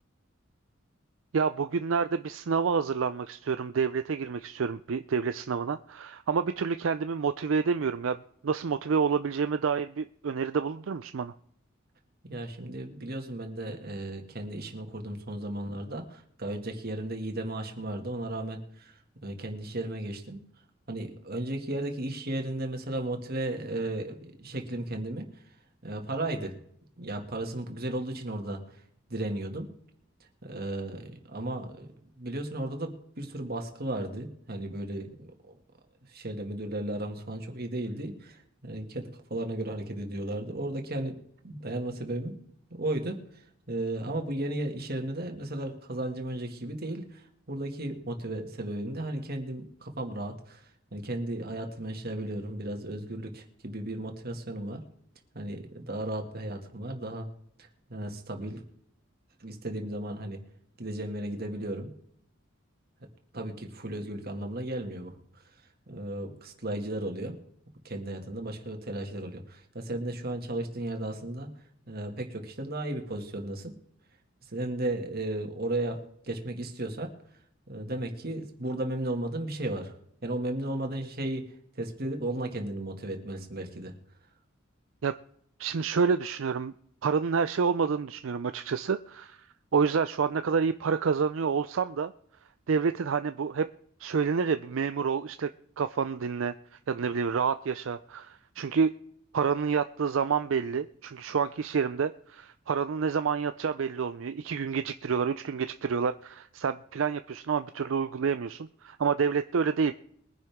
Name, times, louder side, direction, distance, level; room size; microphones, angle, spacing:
voice 1, 1.3-8.2 8.4-11.3 85.0-85.1 85.6-86.7 87.0-89.4 89.7-92.1 92.7-93.7 94.0-95.5 95.8-96.5 96.9-98.9 99.3-109.9, right 6 dB, 75° right, 0.5 m, -28 dB
voice 2, 12.2-20.4 20.9-25.3 25.8-26.5 27.0-28.6 29.1-29.7 30.4-31.9 32.2-35.5 36.1-42.4 42.7-43.2 43.7-50.6 50.9-54.8 55.3-57.3 57.6-58.6 59.4-60.4 60.8-61.9 63.3-65.2 65.9-67.4 67.8-71.5 71.9-73.7 74.5-77.1 77.7-79.9 80.2-83.9, right 1 dB, 50° right, 2.2 m, -35 dB
22.0 x 10.5 x 3.6 m
head